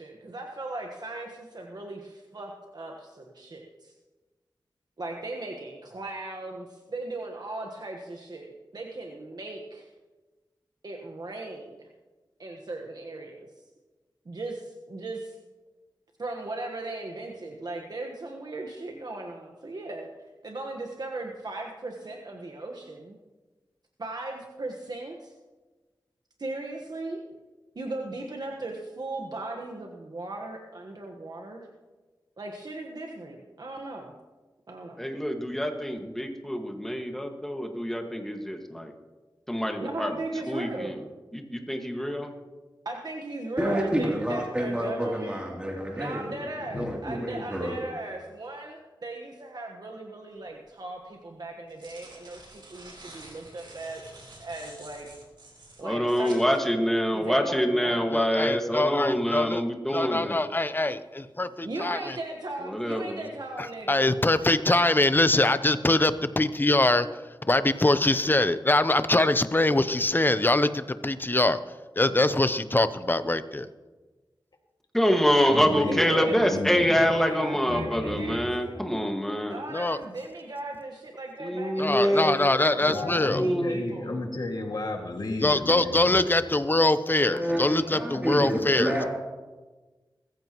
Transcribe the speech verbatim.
Because I feel like scientists have really fucked up some shit. Like, they making clouds. They're doing all types of shit. They can make it rain in certain areas. Just, just from whatever they invented. Like, there's some weird shit going on. So, yeah, they've only discovered five percent of the ocean. five percent? Seriously? You go deep enough to full bodies of water underwater? Like, shit is different. I don't know. I don't know. Hey, look, do y'all think Bigfoot was made up, though? Or do y'all think it's just, like, somebody was probably tweaking? You, you think he's real? I think he's real. I think he's lost their motherfucking mind, nigga. No, I'm dead ass. I'm dead, I'm dead ass. One, they used to have really, really, like, tall people back in the day, and those people used to be looked up as, as like, Hold on, watch it now, watch it now, Wise. Hold on now, don't be doing that. No, no, no, hey, hey, it's perfect timing. Hey, it's perfect timing. Listen, I just put up the P T R right before she said it. Now, I'm, I'm trying to explain what she's saying. Y'all look at the P T R. That, that's what she's talking about right there. Come on, Uncle Caleb. That's A I like a motherfucker, man. Come on, man. No. No, no, no, that, that's real. I'm gonna tell you why I believe. Go, go, go look at the World Fairs. Go look up the World Fairs.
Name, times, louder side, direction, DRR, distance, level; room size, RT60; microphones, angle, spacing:
voice 1, 0.0-3.9 5.0-9.9 10.8-11.9 12.4-13.5 14.2-15.4 16.2-20.1 20.4-23.2 24.0-25.3 26.4-27.2 27.7-31.7 32.4-34.1 34.7-35.0 39.8-41.1 42.8-45.4 45.9-54.0 54.4-55.1 55.8-56.7 57.1-58.1 61.6-64.1 75.8-79.0 79.5-84.2, right 2 dB, 55° right, 1 dB, 1.4 m, -37 dB
voice 2, 35.0-38.9 39.5-40.1 40.5-41.0 41.3-42.3 55.8-60.4 62.6-63.3 74.9-79.6 81.4-82.5 82.9-83.0 83.3-83.8, equal, 5° left, 3 dB, 1.9 m, -26 dB
voice 3, 43.6-46.5 46.7-47.9 87.1-89.1, equal, 15° right, -3 dB, 3.2 m, -29 dB
sound 1, 50.4-50.5 51.5-56.5, right 2 dB, 85° right, 3.9 m, -49 dB
voice 4, 58.1-59.6 59.9-62.2 63.6-67.1 67.5-71.6 72.0-73.7 79.7-80.0 81.8-83.4 85.4-88.9, left 2 dB, 25° left, 12 dB, 0.7 m, -23 dB
voice 5, 75.4-77.1 77.7-78.4 82.8-86.2, left 2 dB, 60° left, 2 dB, 2.2 m, -33 dB
21.0 x 14.5 x 3.1 m, 1.2 s
wide cardioid pair, 85°, 8 cm